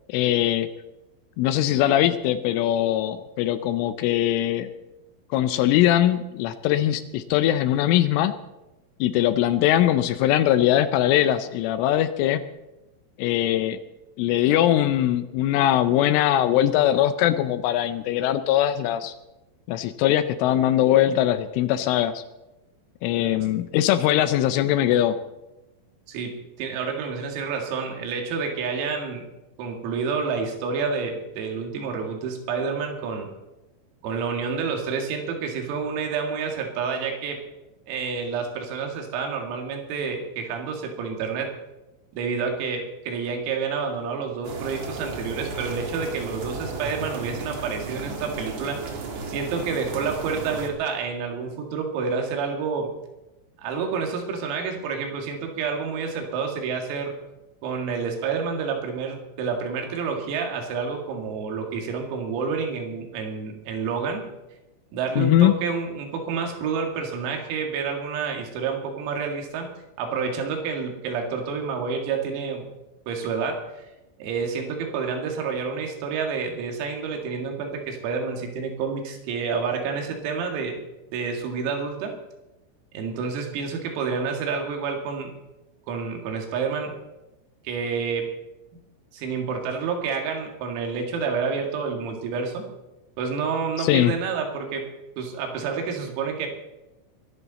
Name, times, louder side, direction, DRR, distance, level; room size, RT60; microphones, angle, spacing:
voice 1, 0.1-0.7 1.4-4.7 5.3-8.3 9.0-12.4 13.2-13.8 14.2-19.1 19.7-22.2 23.0-25.2 65.2-65.5 93.8-94.1, left 12 dB, 80° left, 11 dB, 3.0 m, -21 dB
voice 2, 26.1-29.2 29.6-33.3 34.0-37.4 37.9-41.5 42.1-48.8 49.3-52.9 53.6-57.1 57.6-64.3 64.9-69.7 70.0-72.7 73.1-73.9 74.2-80.8 81.1-82.2 82.9-85.3 85.9-86.9 87.6-88.3 89.1-92.7 93.2-94.9 95.2-96.5, right 5 dB, 90° right, 2 dB, 4.8 m, -29 dB
sound 1, 44.4-50.7, right 3 dB, 70° right, 1.5 m, -34 dB
23.5 x 11.0 x 4.1 m, 0.99 s
omnidirectional pair, 6.0 m